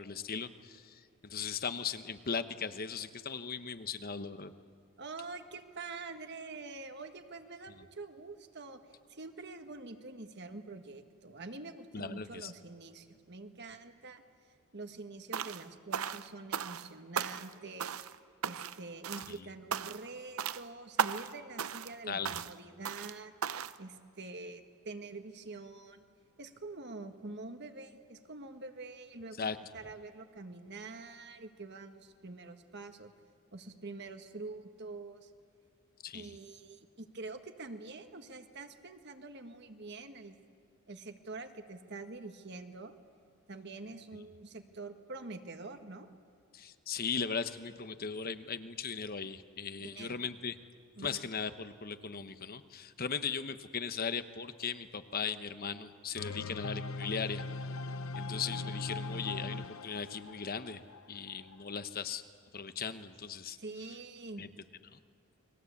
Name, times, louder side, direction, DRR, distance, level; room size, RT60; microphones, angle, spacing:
voice 1, 0.0-4.5 11.9-12.5 22.1-22.3 29.4-29.6 36.0-36.3 46.5-50.6 51.0-57.4 58.2-60.8 61.1-62.2 62.5-63.6 64.4-64.5 64.9-65.0, left 6 dB, 45° left, 11 dB, 1.0 m, -38 dB
voice 2, 5.0-8.8 9.1-14.2 14.7-17.9 18.4-26.0 26.4-33.1 33.5-35.3 36.1-40.3 40.9-42.9 43.5-46.1 49.8-50.2 51.0-51.3 63.6-64.4, right 3 dB, 50° right, 7 dB, 1.7 m, -46 dB
sound 1, 15.3-15.7 15.9-16.9 17.2-17.5 17.8-18.2 18.4-18.8 19.0-19.4 19.7-20.1 20.4-20.6 21.0-21.3 21.6-21.9 22.3-22.5 22.9-23.1 23.4-23.8, right 7 dB, 75° right, 0.7 m, -36 dB
sound 2, 56.2-61.8, left 3 dB, 70° left, 0.7 m, -40 dB
29.5 x 22.0 x 8.5 m, 2.1 s
head